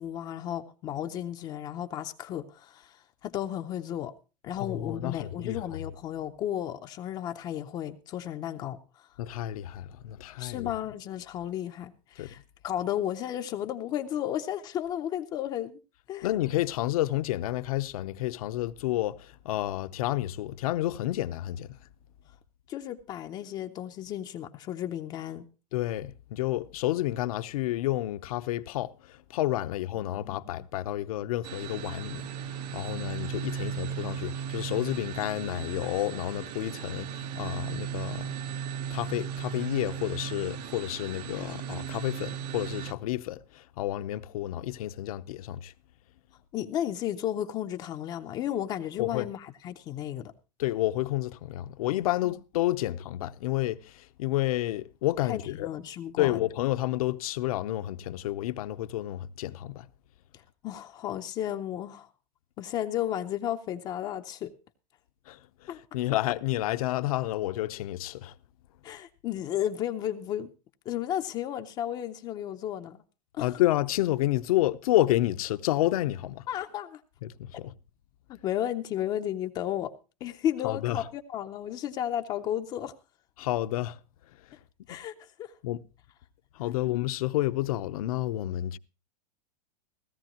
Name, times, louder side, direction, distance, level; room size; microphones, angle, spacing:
voice 1, 0.0-4.1 4.4-9.1 10.4-15.8 16.1-16.3 22.7-25.5 30.2-30.6 46.5-50.3 52.2-52.4 55.3-56.4 60.3-62.1 62.6-64.5 65.7-65.8 68.8-70.5 70.9-73.0 73.3-73.5 76.5-77.0 78.3-79.9 80.2-82.9 84.9-85.5 86.7-86.8, left 11 dB, 20° left, 0.6 m, -33 dB
voice 2, 4.6-5.8 9.2-10.7 12.2-12.3 16.2-21.8 25.7-38.4 38.9-45.7 49.0-49.3 50.6-55.7 56.2-59.9 65.3-68.3 73.4-76.5 77.2-77.7 80.6-81.1 83.4-84.0 84.9-85.0 85.6-85.8 86.5-88.8, left 15 dB, 60° left, 0.8 m, -30 dB
sound 1, 31.4-42.9, right 8 dB, 75° right, 1.1 m, -36 dB
17.0 x 14.0 x 3.0 m
supercardioid pair, 175°, 21 cm